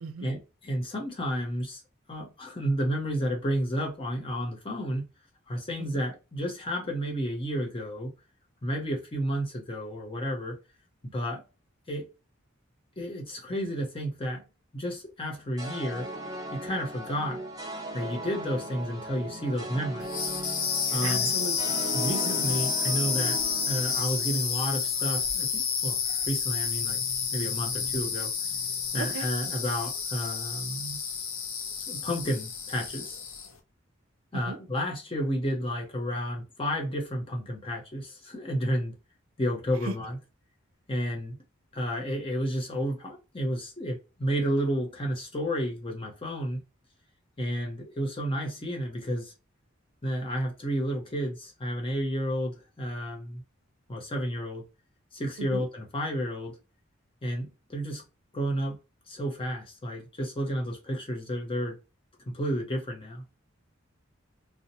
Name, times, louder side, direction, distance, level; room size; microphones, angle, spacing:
voice 1, 0.2-1.8 2.1-5.1 5.5-8.1 8.6-10.6 11.1-11.4 11.9-12.1 13.0-14.4 14.7-16.1 16.5-17.4 17.9-20.3 20.9-21.3 21.9-26.0 26.2-27.0 27.3-28.3 28.9-31.0 31.9-33.2 34.3-39.0 39.4-40.2 40.9-41.4 41.7-46.6 47.4-49.3 50.0-53.4 53.9-54.6 55.1-56.6 57.2-58.0 58.3-58.8 59.1-61.8 62.3-63.2, equal, 25° left, 0.6 m, -31 dB
sound 1, 15.6-24.9, right 1 dB, 20° right, 0.6 m, -38 dB
sound 2, 20.0-33.5, left 6 dB, 85° left, 0.6 m, -30 dB
voice 2, 21.0-21.8 22.2-22.6 29.0-29.3 34.3-34.6 39.8-39.9 55.4-55.7, right 3 dB, 85° right, 0.5 m, -37 dB
2.6 x 2.1 x 2.8 m
head